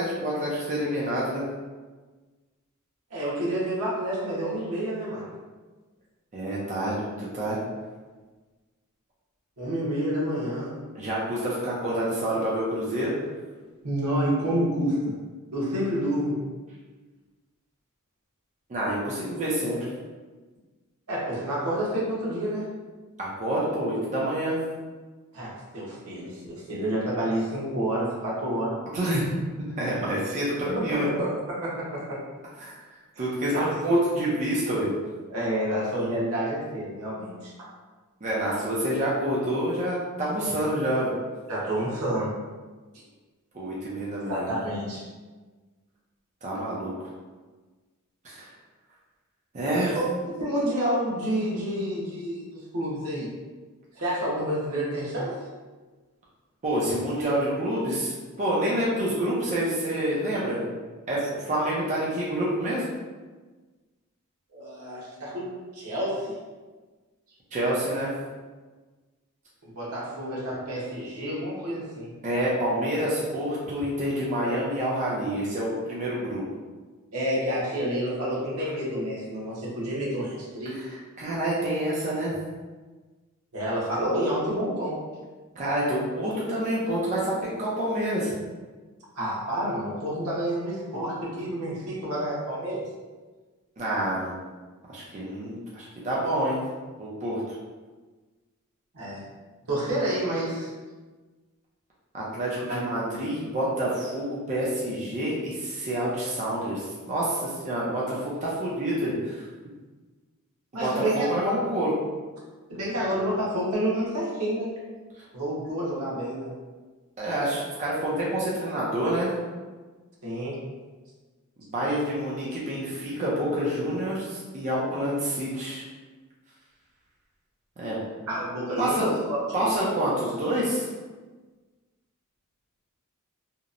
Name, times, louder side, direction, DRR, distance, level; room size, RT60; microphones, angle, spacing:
voice 1, 0.0-1.5 6.3-7.6 11.0-13.1 18.7-19.8 23.2-24.6 28.9-29.3 29.8-31.1 32.6-32.7 33.2-34.9 38.2-41.1 43.5-44.6 46.4-46.9 48.2-48.4 49.5-50.0 56.6-60.6 61.1-62.9 67.5-68.1 72.2-76.4 80.8-82.3 85.6-88.3 93.8-94.4 94.9-96.6 97.0-97.4 102.1-109.4 110.7-111.9 117.2-119.3 121.6-125.8 127.8-128.0 128.8-129.1 129.5-130.9, right 1 dB, 35° right, -6 dB, 0.5 m, -28 dB
voice 2, 3.1-5.3 9.6-10.7 13.8-15.2 15.5-16.3 21.1-22.7 25.3-28.8 30.7-32.2 33.1-34.1 35.3-37.7 41.5-42.3 44.2-45.0 49.9-53.3 53.9-55.4 61.6-61.8 64.5-65.5 65.7-66.4 69.6-72.1 77.1-80.7 83.5-85.0 89.2-92.8 98.9-99.2 99.7-100.7 102.7-102.8 110.7-111.6 112.7-114.7 115.3-116.5 120.2-120.6 128.3-129.7, right 1 dB, 80° right, -6 dB, 0.9 m, -29 dB
2.8 x 2.0 x 2.5 m, 1.3 s
head